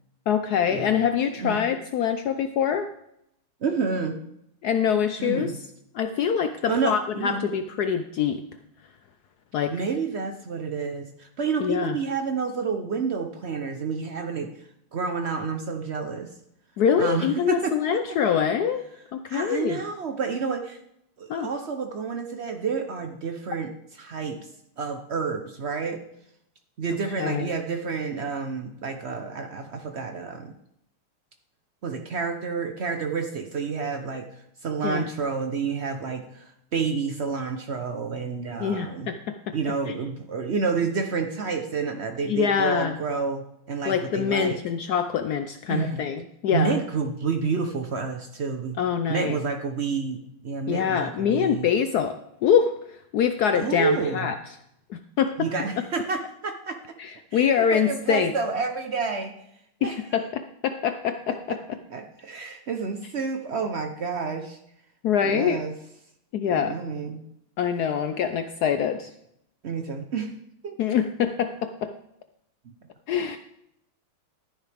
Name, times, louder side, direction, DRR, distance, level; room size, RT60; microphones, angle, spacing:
voice 1, 0.3-2.9 4.6-5.5 5.9-8.4 9.5-9.7 11.6-12.0 16.8-18.9 19.1-19.8 21.3-21.5 27.2-27.5 34.8-35.1 38.6-39.5 39.9-40.0 42.2-43.0 43.8-46.7 48.8-49.4 50.7-52.2 52.4-54.4 54.9-55.5 55.8-55.9 57.0-58.3 59.8-61.8 65.0-65.6 66.3-66.7 67.6-69.1 70.8-71.9 73.1-73.4, left 8 dB, 90° left, 9 dB, 0.8 m, -25 dB
voice 2, 3.6-4.2 5.2-5.5 6.7-7.5 9.7-16.3 17.0-17.7 19.3-20.8 21.2-23.7 24.0-24.4 24.8-26.0 26.8-30.5 31.8-39.1 39.5-44.6 45.7-46.1 46.5-48.8 49.1-51.7 53.5-54.3 55.4-56.8 57.3-59.3 59.8-60.0 61.3-61.4 61.9-64.6 65.2-65.7 66.5-67.2 69.6-70.3 70.6-70.8 72.6-72.7, right 5 dB, 85° right, 5 dB, 0.5 m, -29 dB
13.0 x 10.5 x 3.5 m, 0.76 s
omnidirectional pair, 2.4 m